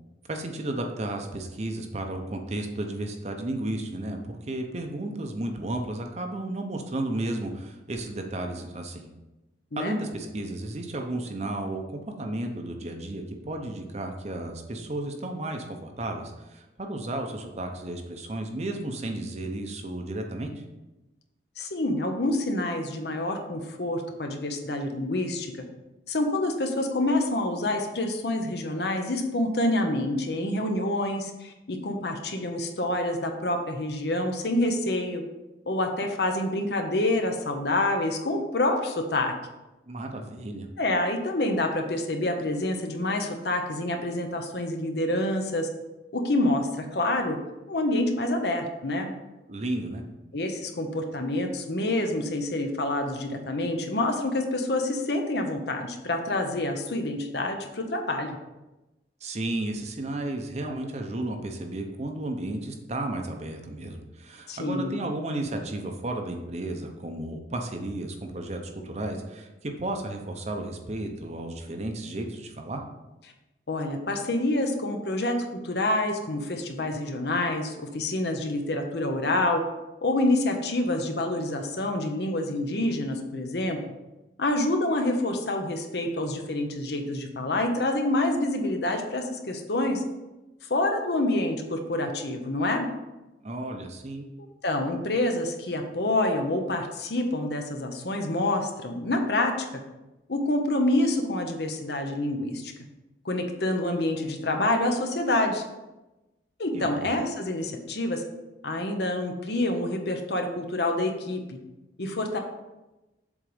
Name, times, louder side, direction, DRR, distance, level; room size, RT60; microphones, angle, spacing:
voice 1, 0.3-9.1 9.8-20.5 39.9-40.7 49.5-50.0 59.2-72.8 93.4-94.2 106.7-107.1, right 1 dB, 40° right, 4 dB, 0.8 m, -33 dB
voice 2, 21.6-25.5 26.1-35.2 35.7-39.3 40.8-45.7 46.1-47.4 47.7-49.1 50.3-58.4 64.5-64.9 73.7-75.4 75.6-79.6 80.0-83.8 84.4-90.0 90.7-92.9 94.6-99.7 100.3-102.7 103.2-105.6 106.6-108.2 108.6-111.6 112.0-112.4, left 1 dB, 65° left, 4 dB, 0.9 m, -27 dB
7.3 x 4.0 x 5.0 m, 1.0 s
head